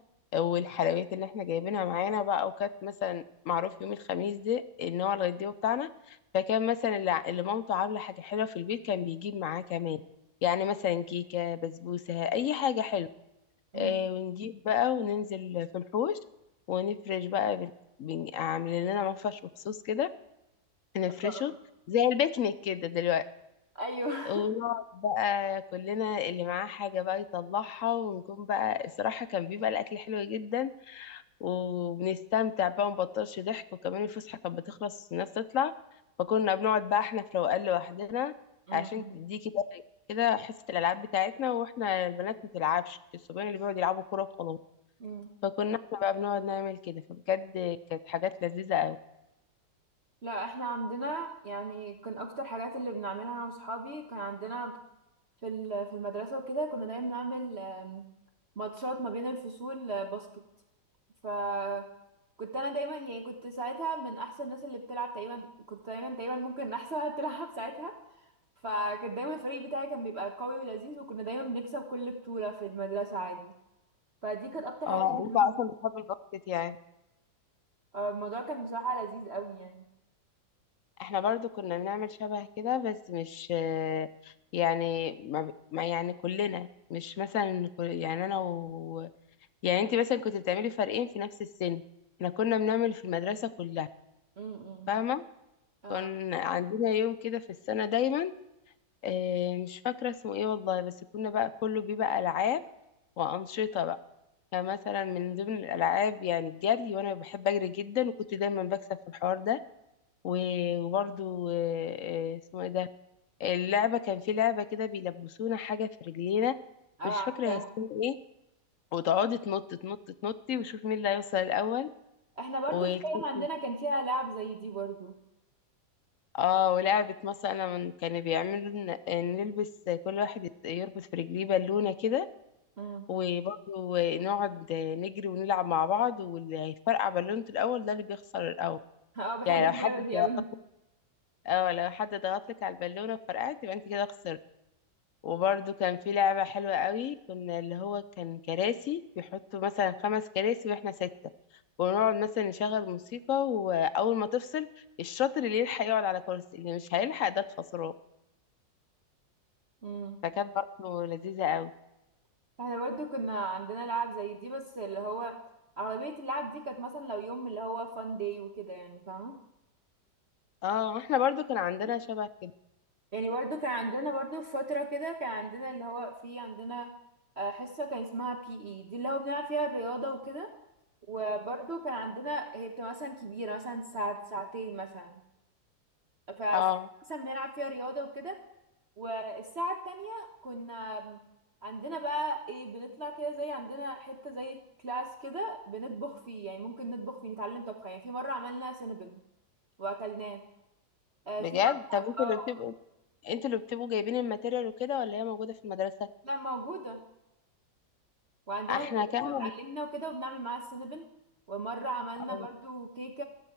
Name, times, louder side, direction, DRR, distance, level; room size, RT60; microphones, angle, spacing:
voice 1, 0.3-10.0 10.4-13.1 13.7-16.2 16.7-17.7 18.0-19.4 19.6-20.1 20.9-21.5 21.9-23.2 24.3-35.7 36.2-38.3 38.7-39.8 40.1-43.0 43.3-44.6 45.4-49.0 74.9-76.0 76.3-76.8 81.0-89.1 89.6-91.8 92.2-93.9 94.9-95.2 95.9-98.3 99.0-102.6 103.2-104.0 104.5-108.8 109.1-109.6 110.2-112.9 113.4-116.5 117.0-118.2 118.9-120.0 120.2-121.9 122.7-123.5 126.3-132.3 133.1-138.8 139.5-140.3 141.4-144.4 145.2-151.1 151.8-154.7 155.0-157.4 157.7-157.9 160.2-161.7 170.6-172.5 186.5-186.9 201.4-202.7 203.2-205.9 208.7-209.5 212.3-212.5, left 9 dB, 60° left, 14 dB, 0.9 m, -30 dB
voice 2, 23.7-24.5 38.7-39.1 45.0-45.3 50.2-54.8 55.4-58.0 58.6-60.4 61.2-61.9 62.4-68.0 68.6-73.5 74.2-75.5 77.9-79.8 94.4-94.9 95.8-96.1 117.0-117.7 122.4-125.1 132.8-133.0 139.2-140.5 159.8-160.2 162.6-165.4 165.8-169.4 173.1-176.9 177.4-180.5 181.1-185.2 186.3-186.6 187.1-188.4 189.0-191.2 191.6-199.2 199.8-200.4 201.3-202.5 206.2-207.0 208.5-211.1 211.5-213.2, right 2 dB, 40° right, 3 dB, 1.3 m, -35 dB
15.0 x 15.0 x 4.7 m, 0.88 s
omnidirectional pair, 2.0 m